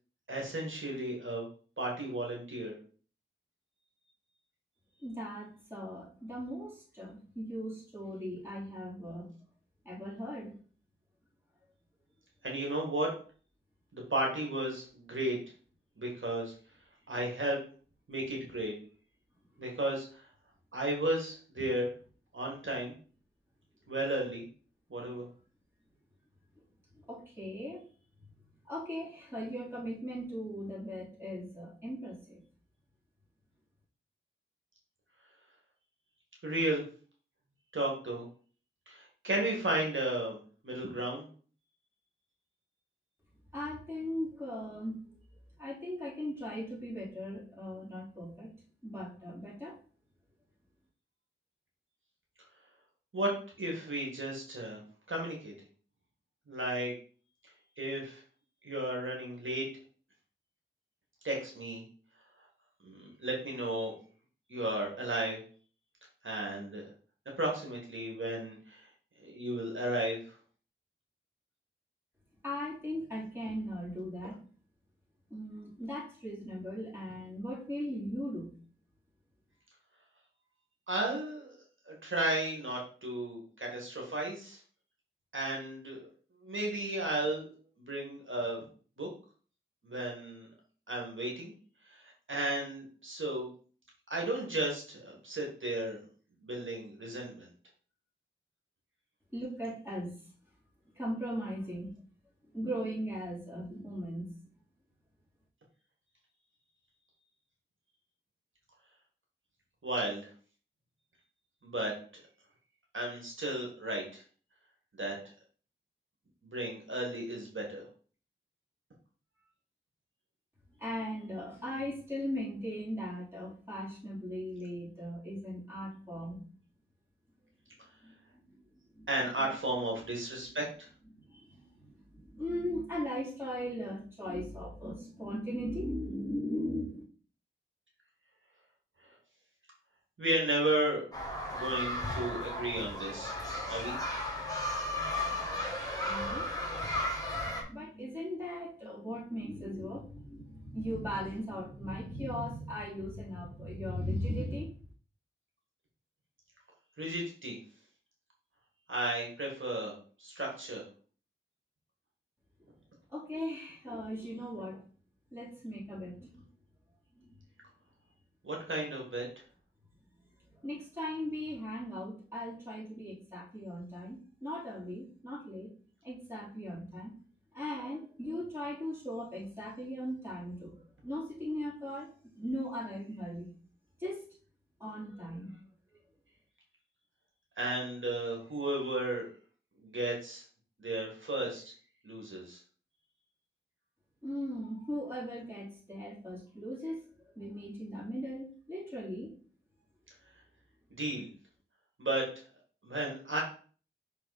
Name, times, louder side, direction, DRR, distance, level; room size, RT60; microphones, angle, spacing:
voice 1, 0.3-1.4 1.8-2.7 12.4-13.1 13.9-15.4 16.0-16.5 17.1-17.6 18.1-18.7 19.6-20.3 20.7-21.9 22.3-23.0 23.9-24.4 24.9-25.3 36.4-36.8 37.7-38.2 38.9-40.4 40.6-41.3 53.1-54.8 55.1-55.5 56.5-56.9 57.8-58.2 58.6-59.6 61.2-61.8 62.8-63.9 64.5-65.4 66.2-66.9 67.4-68.9 69.2-70.3 80.9-81.5 81.9-84.6 85.3-86.1 86.4-87.5 87.9-88.6 89.0-89.1 89.8-90.5 90.9-91.5 91.9-93.5 94.1-96.0 96.4-97.5 109.8-110.3 111.6-111.9 112.9-114.2 115.0-115.1 116.4-117.8 129.1-130.9 140.2-141.0 141.5-143.3 143.7-144.0 157.0-157.6 158.9-159.9 160.2-160.8 168.4-169.2 187.6-189.3 189.8-190.4 190.8-191.7 192.0-192.6 200.9-201.3 202.0-202.3 202.8-203.4, right 1 dB, 80° right, -1 dB, 1.8 m, -34 dB
voice 2, 5.0-9.3 9.9-10.5 27.1-27.8 28.7-32.4 43.5-45.1 45.6-48.5 48.8-49.8 72.4-74.4 75.3-78.5 99.3-100.2 101.0-101.9 102.5-104.3 120.8-126.4 128.0-128.6 128.9-129.1 129.4-129.5 130.3-130.5 131.1-137.0 146.0-154.7 163.1-164.8 165.3-166.5 167.2-167.3 170.6-175.7 176.0-177.1 177.5-183.5 184.0-184.3 184.8-185.5 194.2-197.0 197.3-199.3, equal, 10° right, -5 dB, 3.5 m, -39 dB
sound 1, 141.1-147.6, left 1 dB, 20° left, 1.7 m, -35 dB
5.8 x 4.1 x 4.1 m, 0.40 s
wide cardioid pair, 50°, 20 cm